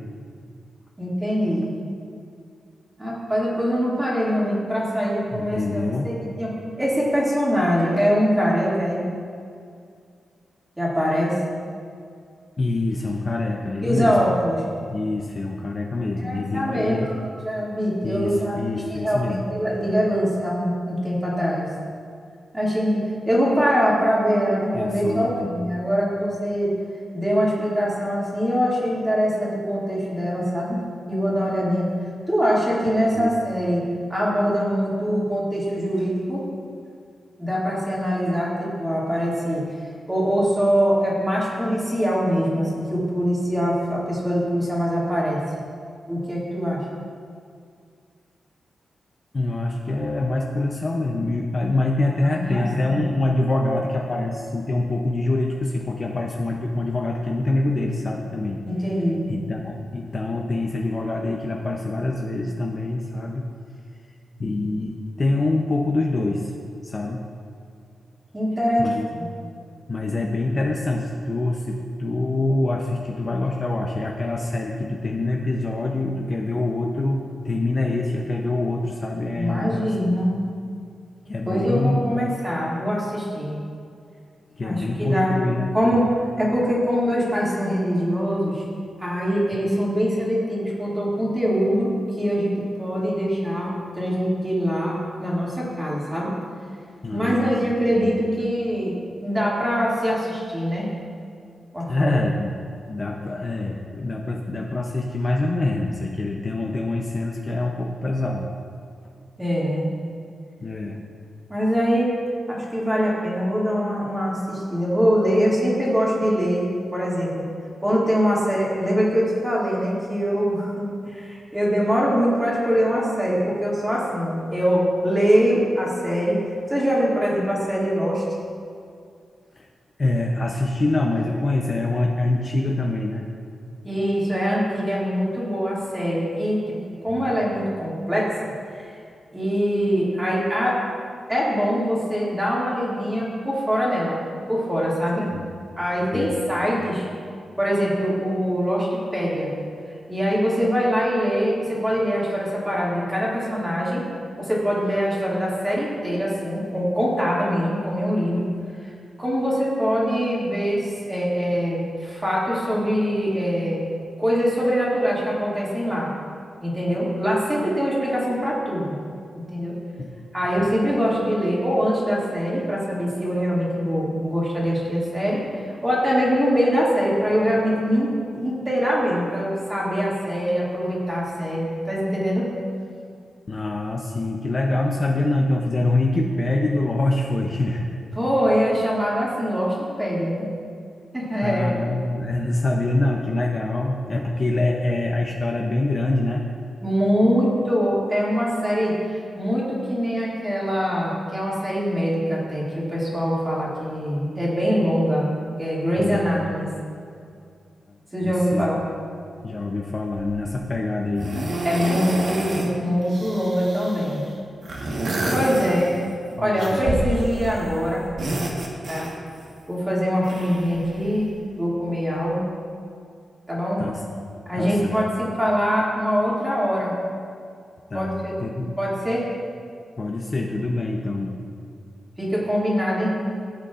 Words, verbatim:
Entendi. Rapaz, depois eu não parei realmente para sair do começo, não. Eu sei que tinha. Esse personagem é um careca aí, que aparece Isso, é um careca, é e ele usa mesmo. óculos. Isso, é um careca mesmo, Quero bem saber, bigode. eu já vi, eu Isso, já isso, vi esse realmente mesmo. de de relance há um um tempo atrás. Achei, eu vou parar para ver ela de uma vez Passou muito só. bom. Agora que você deu uma explicação assim, eu achei interessante o contexto dela, sabe? E vou dar uma olhadinha. Tu acha que nessa série aborda muito o contexto jurídico? Dá para se analisar, tipo, aparece. Ou, ou só é mais policial mesmo, assim, que o policial, a pessoa do policial mais aparece. O que é que tu acha? Eu acho que é mais policial mesmo. E- Mas tem até, tem até um, um advogado que aparece, assim, tem um pouco de jurídico, sim, porque aparece um, ad- um advogado que é muito amigo dele, sabe, também. Entendi. Então, então tem esse advogado aí que ele aparece várias vezes também, sabe? E tem um pouco dos dois, sabe? Mas, Interessante. mas é bem interessante. Se tu, se tu assistir, tu vai gostar, eu acho. É aquela série que tu termina o episódio, tu quer ver o outro, termina esse, já quer ver o outro, sabe? É um negócio Imagina. que é Pois eu vou bem, começar, vou assistir. que é Acho bem que dá. construído. Como, é porque como meus pais são religiosos, aí eles são bem seletivos quanto ao conteúdo que a gente pode deixar transmitir lá na nossa casa, sabe? Mas Ah, aí acredito que dá para se assistir, né? Com a família. é, dá pra, é, dá pra, dá pra assistir mais ou menos. É que ele tem, um- tem umas cenas que é um pouco pesado. É. É. Mas aí acho que vale a pena. Vou dar uma, uma assistida. Vou ler. Eu sempre gosto de ler, por exemplo. Quando tem uma série. Lembra que eu te falei, né? Que eu, eu demoro muito para escolher uma série, porque eu sou assim. Eu leio a série. Você já viu, por exemplo, a série Lost? É, assistir não, mas eu conheço. É uma é antiga também, né? Isso é antiga, é muito boa a série. E tipo, como ela é muito complexa, e aí a- é bom você dar uma lidinha por fora dela, por fora, sabe? Aí tem Sei. sites, por exemplo, o Lostpedia. E aí você vai lá e lê, você pode ler a história separada de cada personagem, você pode ler a história da série inteira, assim, com- contada mesmo, como é um livro. Como você pode ver é, é, fatos sobre é, coisas sobrenaturais que acontecem lá, entendeu? Lá sempre tem uma explicação para tudo, entendeu? Aí eu sempre gosto de ler ou antes da série, para saber se eu realmente vou, vou gostar de assistir a série, ou até mesmo no meio da série, para eu realmente me inteirar mesmo, para eu saber a série, aproveitar a série, tá entendendo? Ah, sim, que legal, não sabia não. Então fizeram um Wikipédia do Lost, foi. Foi, é chamado assim, Lostpedia. É. Caramba, eu não sabia não, que legal. É porque ele é, é- a história é bem grande, né? Muito, é uma série muito que nem aquela, que é uma série médica até, que o pessoal fala que é bem longa, que é Grey's Hum, Anatomy. Você já ouviu esse falar? já ouvi falar nessa pegada aí, né? É muito, muito longa também. Pois é, olha, eu preciso ir agora, tá? Vou fazer uma comidinha aqui, vou comer algo, tá Tá, bom? A tá gente pode se certo. falar uma outra hora, pode Tá. ser? Tudo- Pode ser? Pode ser, tudo bem, então. Fica combinado, hein?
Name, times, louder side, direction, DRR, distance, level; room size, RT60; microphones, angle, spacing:
voice 1, 1.0-1.7 3.0-6.5 6.8-9.0 10.8-11.4 13.8-14.6 16.2-18.6 18.9-21.7 22.5-26.7 27.1-30.8 31.1-31.9 32.3-33.8 34.1-36.4 37.4-39.6 40.1-45.4 46.1-46.8 52.2-53.1 58.7-59.3 68.3-69.3 79.3-80.3 81.5-83.6 84.6-85.3 85.7-86.1 86.4-88.6 89.0-96.3 97.1-98.9 99.2-100.9 101.7-102.2 109.4-109.8 111.5-112.1 112.5-116.6 116.9-117.4 117.8-126.4 126.7-128.2 133.8-136.6 137.0-138.3 138.8-138.9 139.3-140.8 141.3-144.2 144.5-145.2 145.8-147.1 147.6-149.5 150.1-154.0 154.4-158.4 159.2-163.8 164.2-166.1 166.6-168.9 169.5-169.8 170.3-182.5 188.2-190.5 191.1-191.7 196.8-205.3 205.6-206.7 208.1-208.8 211.6-214.2 215.3-216.0 216.4-218.0 218.9-219.1 219.7-221.3 221.6-222.5 223.5-223.9 224.5-226.9 227.9-228.3 228.8-229.3 232.2-233.2, equal, 10° right, -6 dB, 2.4 m, -23 dB
voice 2, 5.3-6.1 12.6-14.3 14.9-17.1 18.0-19.4 24.7-25.5 33.1-33.3 49.3-58.6 59.3-63.5 64.4-66.5 66.8-67.3 68.8-69.1 69.9-79.9 81.3-82.0 84.6-86.0 97.0-97.5 98.0-98.2 101.9-102.5 102.9-108.5 110.6-111.0 129.5-129.7 130.0-133.2 137.1-137.3 145.3-145.5 146.1-146.3 170.0-170.1 170.6-170.7 183.5-187.9 191.2-196.4 206.0-206.5 207.9-208.7 209.4-211.5 216.4-216.8 223.8-224.0 224.6-225.0 227.9-228.7 230.0-231.4, left 2 dB, 30° left, 0 dB, 0.6 m, -25 dB
sound 1, 210.2-210.5 211.2-212.7 213.0-214.2 214.6-216.2 216.6-217.7 218.0-219.4 220.2-221.3 222.2-222.3, right 1 dB, 55° right, 1.4 m, -29 dB
16.5 x 8.2 x 2.5 m, 2.3 s
wide cardioid pair, 155°, 0 cm